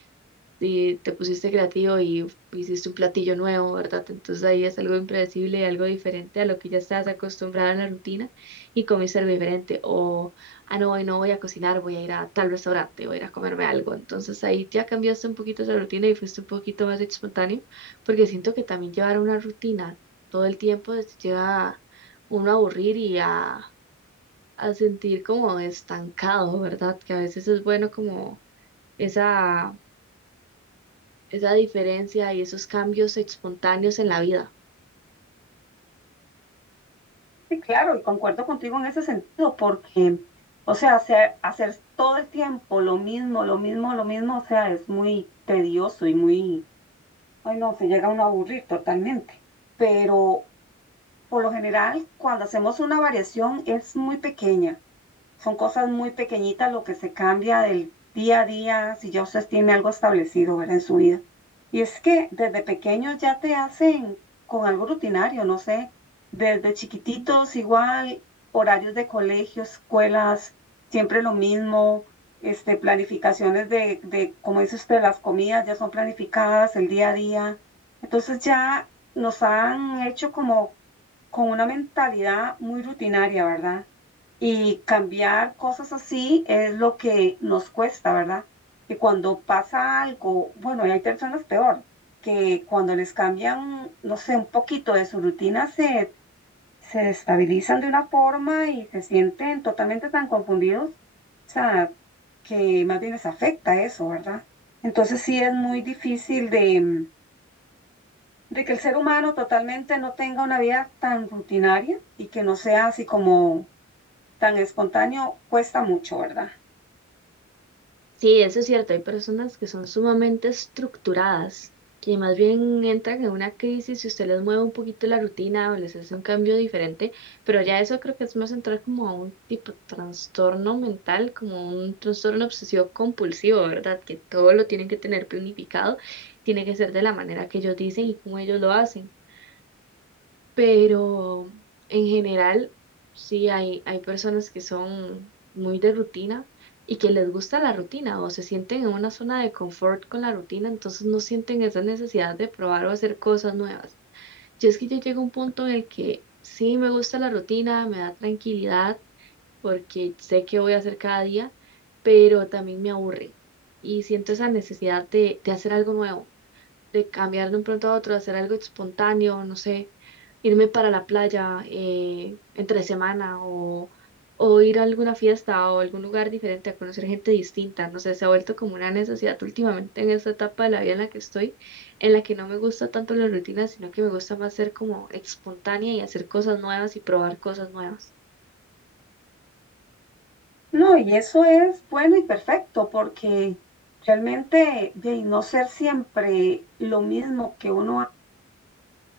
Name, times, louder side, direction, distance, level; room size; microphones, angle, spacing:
voice 1, 0.6-19.9 20.3-21.8 22.3-23.7 24.6-28.4 29.0-29.8 31.3-34.5 118.2-121.7 122.0-129.6 129.9-139.1 140.6-141.6 141.9-142.7 143.2-145.3 145.5-146.4 146.9-153.8 154.1-156.2 156.4-158.9 159.6-161.5 162.0-163.3 163.8-166.2 166.9-170.2 170.4-173.9 174.4-188.0, right 5 dB, 55° right, 0.5 m, -23 dB
voice 2, 37.7-40.2 40.7-46.6 47.4-49.3 49.8-50.4 51.3-54.7 55.4-57.9 58.1-61.2 61.7-64.1 64.5-65.9 66.3-68.2 68.5-70.5 70.9-72.0 72.4-77.6 78.1-78.8 79.2-80.7 81.3-83.8 84.4-88.4 88.9-91.8 92.2-96.0 96.9-100.9 101.5-101.9 102.4-104.4 104.8-107.1 108.5-113.6 114.4-116.5 190.7-193.5 194.0-198.0, equal, 25° left, 1.3 m, -22 dB
3.8 x 2.7 x 2.8 m
head